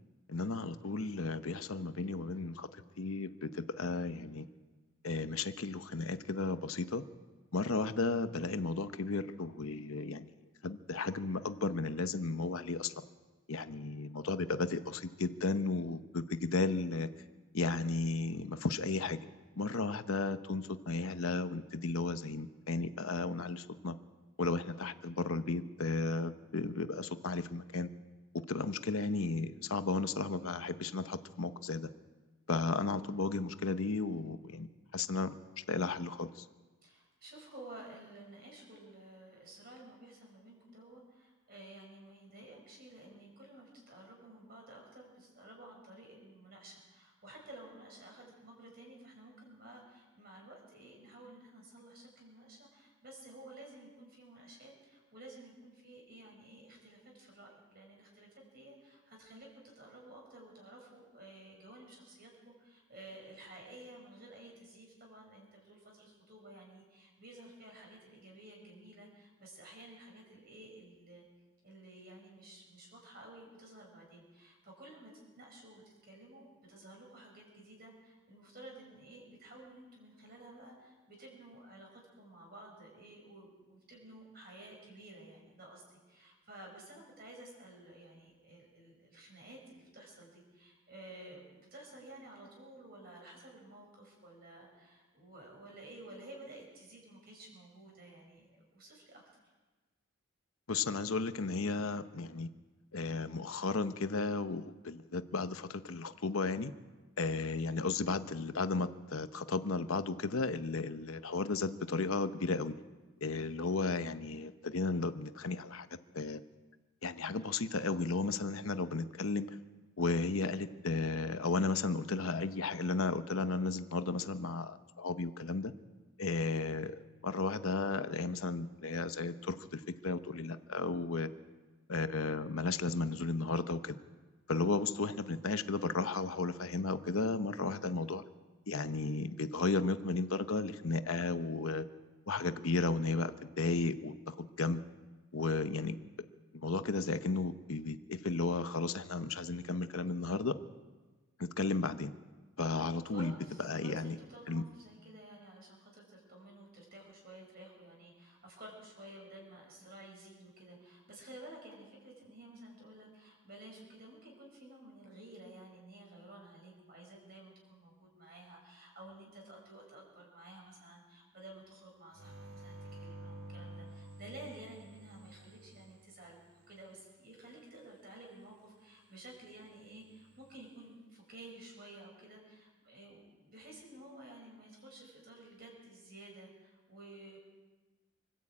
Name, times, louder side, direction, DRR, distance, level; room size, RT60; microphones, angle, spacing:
voice 1, 0.3-4.5 5.0-7.0 7.5-10.3 10.6-13.0 13.5-17.1 17.5-19.2 19.6-23.9 24.4-27.9 28.3-31.9 32.5-34.7 34.9-36.4 100.7-102.5 102.9-106.7 107.2-112.7 113.2-115.9 116.1-116.4 117.0-119.6 120.0-125.7 126.2-131.3 131.9-134.0 134.5-138.2 138.7-141.9 142.3-144.8 145.3-146.0 146.5-150.5 151.4-152.1 152.6-154.2 154.5-154.6, left 3 dB, 80° left, 10 dB, 0.9 m, -34 dB
voice 2, 36.8-62.3 62.6-71.2 71.6-99.4 153.1-187.4, right 1 dB, 45° right, 0 dB, 6.2 m, -53 dB
sound 1, 172.1-176.8 180.0-180.6, right 1 dB, 85° right, 3.5 m, -51 dB
25.0 x 12.5 x 8.5 m, 1.3 s
head